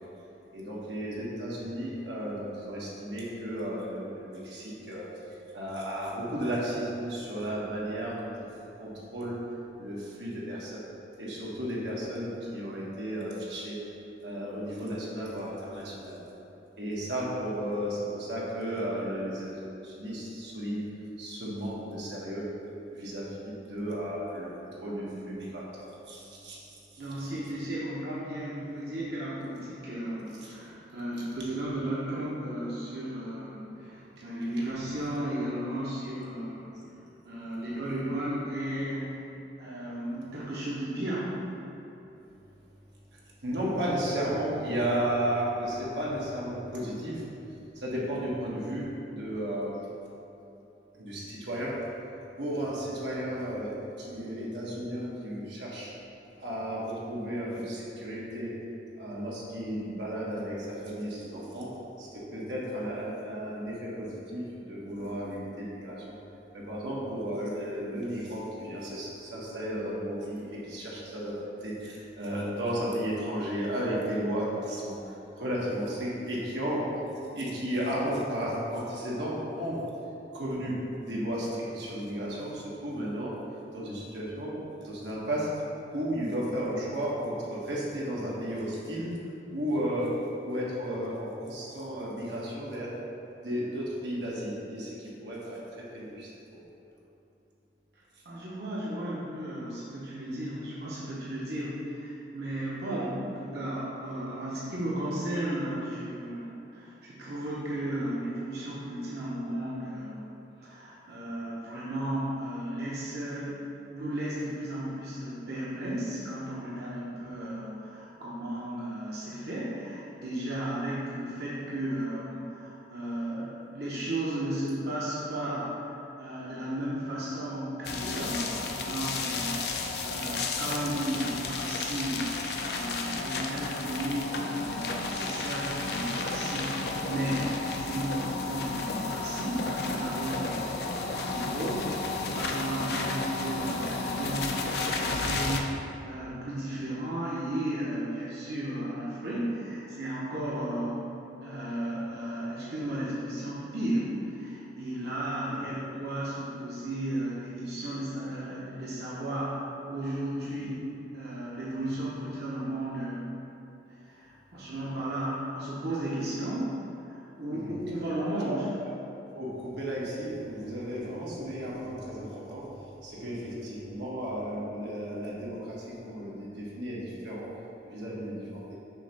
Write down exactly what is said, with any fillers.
Et donc les États-Unis, heu, donc ils ont estimé que, heu, le le Mexique, heu, a a beaucoup de laxisme sur la manière dont il f contrôle le flux des personnes et surtout des personnes qui ont été, heu, fichées, heu, au niveau national, voire international. Et ça pour, heu, c'est pour ça que, heu, le les États-Unis soulignent ce manque de sérieux vis-à-vis de, heu, le contrôle du flux migratoire. Donc si t si je comprends bien, vous voulez dire que la politique, heu heu, du président Donald Trump, heu, sur, heu heu, l'immigration et également sur, heu heu, les droits de douane est, hem, quelque chose de bien? Non, pas nécessairement. Il y a c'est pas nécessairement positif. Ça dépend du point de vue de, heu, du citoyen. Pour un citoyen, heu, qui est états-unien, qui cherche à retrouver un peu de sécurité, heu, lorsqu'il balade avec sa famille et ses enfants, ce peut être un un un effet positif de vouloir limiter l'immigration. Mais par exemple, pour, heu, le le migrant qui vient s'ins s'installer dans un nouveau pays et qui cherche à s'adapter, heu, dans un pays étranger avec des lois qui sont relativement strictes et qui ont et qui avant par antécédents ont connu des lois strictes sur l'immigration, se trouvent maintenant dans une situation, dans une impasse où ils doivent faire un choix entre rester dans un pays hostile ou, heu, ou être, heu, en constant, heu, migration vers des d'autres pays d'Asie et ce qui pourrait être très, très difficile pour eux. Ah, je vois je vois un peu, heu, ce que tu veux dire, je vois ce que tu veux dire. Mais bon, en tout cas, heu, en ce qui me concerne, je je trouve que, heu, l'évolution politique dans le monde, heu heu, vraiment, heu, laisse nous laisse de plus en plus, heu, perplexes quand on regarde un peu, heu, comment, heu, c'est fait. Déjà avec le fait que, heu heu, les choses ne se passent pas, heu, de la même façon qu'ailleurs. Par exemple, heu, quand il y a une démocratie, heu, dans un pays, heu, c'est certes une démocratie, mais c'est une bonne démocratie avec, heu, et autres. Parlant avec, heu, des pays, heu, plus différents et heu, bien sûr, heu, en Afrique, c'est encore, heu heu heu, excuse-moi l'expression, pire. Et là, il y a de quoi se poser, heu, des questions de sa heu heu, de savoir aujourd'hui, heu, l'évolution politique dans le monde, heu, franchement parlant, on se pose des questions. Où Mmh. où où va le monde? Pour couper là ici, vous avez vraiment souligné un point très important, c'est qu'effectivement, heu, le la démocratie, comme on le dé définit, est différent vis-à-vis des différents pays.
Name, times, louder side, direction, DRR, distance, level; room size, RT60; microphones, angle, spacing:
voice 1, 0.5-5.0 5.5-8.3 8.8-9.3 9.8-10.9 11.2-13.7 14.2-16.2 16.8-20.8 21.2-22.4 22.9-26.6 30.4-30.5 43.4-47.2 47.8-49.7 51.0-51.7 52.4-53.8 54.1-55.9 56.4-58.5 59.0-61.7 62.0-66.0 66.5-71.3 71.6-74.9 75.3-76.8 77.3-79.8 80.3-80.8 81.0-83.3 83.7-84.5 84.8-85.5 85.9-89.1 89.5-90.1 90.4-92.9 93.4-95.6 95.9-96.6 155.5-155.6 161.8-161.9 167.5-167.7 168.2-168.6 169.3-172.6 173.0-177.5 177.8-178.8, equal, 85° right, -5 dB, 1.3 m, -34 dB
voice 2, 27.0-36.7 37.2-39.1 39.6-41.3 97.9-110.3 110.6-113.6 113.9-145.8 146.0-151.0 151.4-160.8 161.1-163.3 163.9-168.7, right 1 dB, 65° right, -8 dB, 1.0 m, -34 dB
sound 1, 127.8-145.6, left 3 dB, 65° left, 0.5 m, -32 dB
6.9 x 3.0 x 5.6 m, 2.9 s
head